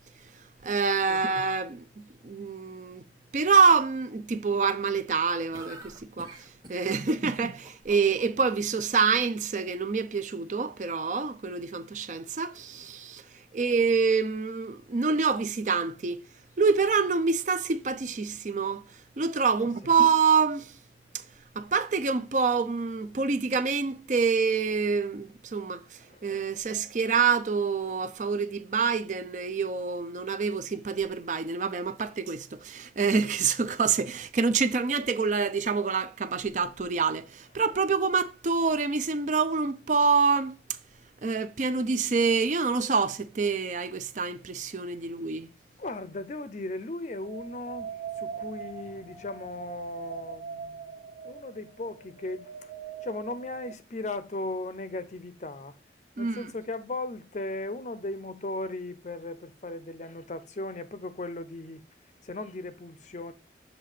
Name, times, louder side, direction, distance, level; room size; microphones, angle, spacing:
voice 1, 0.6-1.8 2.2-3.0 3.3-6.4 6.7-13.2 13.5-16.2 16.6-18.8 19.2-20.7 21.6-25.8 26.2-40.5 41.2-45.5 56.2-56.5, right 5 dB, 45° right, 0.5 m, -26 dB
sound 1, 5.5-8.5, right 1 dB, 20° right, 1.3 m, -47 dB
voice 2, 45.8-47.9 48.2-50.9 51.2-52.5 53.0-55.7 56.2-61.8 62.2-63.3, left 2 dB, 40° left, 0.5 m, -37 dB
Spooky Wind, 47.2-53.7, right 6 dB, 70° right, 0.8 m, -41 dB
7.3 x 2.8 x 4.9 m
head